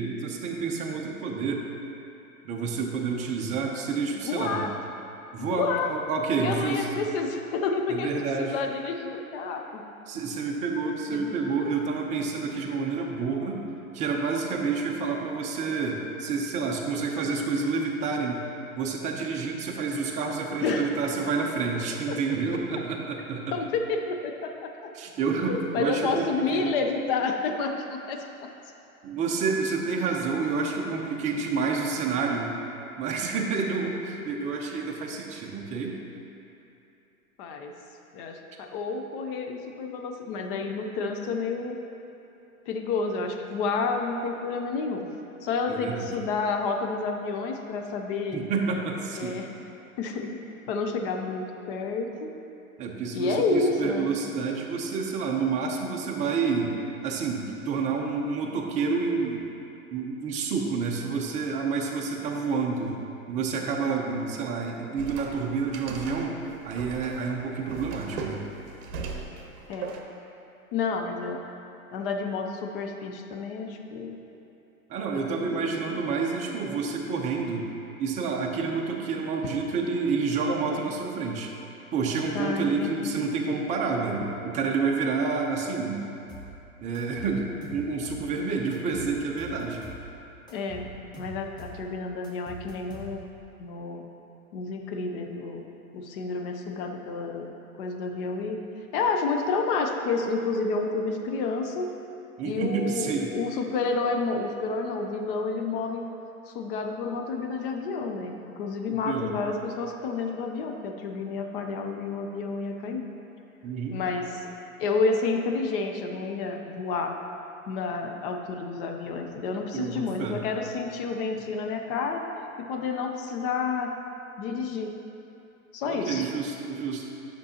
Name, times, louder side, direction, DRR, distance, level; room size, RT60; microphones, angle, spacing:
voice 1, 0.0-1.7 2.4-4.6 5.3-6.9 7.9-8.6 10.1-13.6 13.9-18.4 18.8-23.6 25.0-26.8 29.0-32.5 33.0-36.0 45.7-46.1 48.3-49.4 52.8-56.7 57.0-59.4 59.9-63.0 63.3-66.4 66.6-68.4 74.9-77.7 78.0-81.5 81.9-86.0 86.8-89.9 102.4-103.3 108.9-109.4 113.6-114.0 119.7-120.4 125.8-127.1, right 4 dB, 15° right, 0 dB, 0.6 m, -29 dB
voice 2, 4.2-4.7 5.5-5.9 6.4-9.8 11.1-11.4 20.6-20.9 22.1-22.2 22.7-22.8 23.5-24.7 25.5-28.2 37.4-37.7 38.1-41.8 42.7-45.0 45.4-48.4 49.2-49.5 50.0-50.4 50.7-52.3 53.1-54.1 69.7-69.9 70.7-71.4 71.9-74.2 75.1-76.0 82.3-83.1 90.5-90.9 91.2-93.3 93.6-94.1 94.5-95.7 95.9-97.5 97.8-98.6 98.9-101.9 102.4-106.1 106.5-113.0 113.9-114.5 114.8-117.1 117.7-122.2 122.6-123.9 124.4-124.9 125.7-126.3, left 4 dB, 40° left, 4 dB, 0.7 m, -30 dB
sound 1, 65.0-70.0, right 4 dB, 50° right, 1.0 m, -38 dB
sound 2, 86.3-86.5 86.9-88.3 88.7-90.1 90.5-91.8 92.2-93.4, equal, 10° left, 1.0 m, -43 dB
9.5 x 6.1 x 2.9 m, 2.9 s
hypercardioid pair, 120°, 43 cm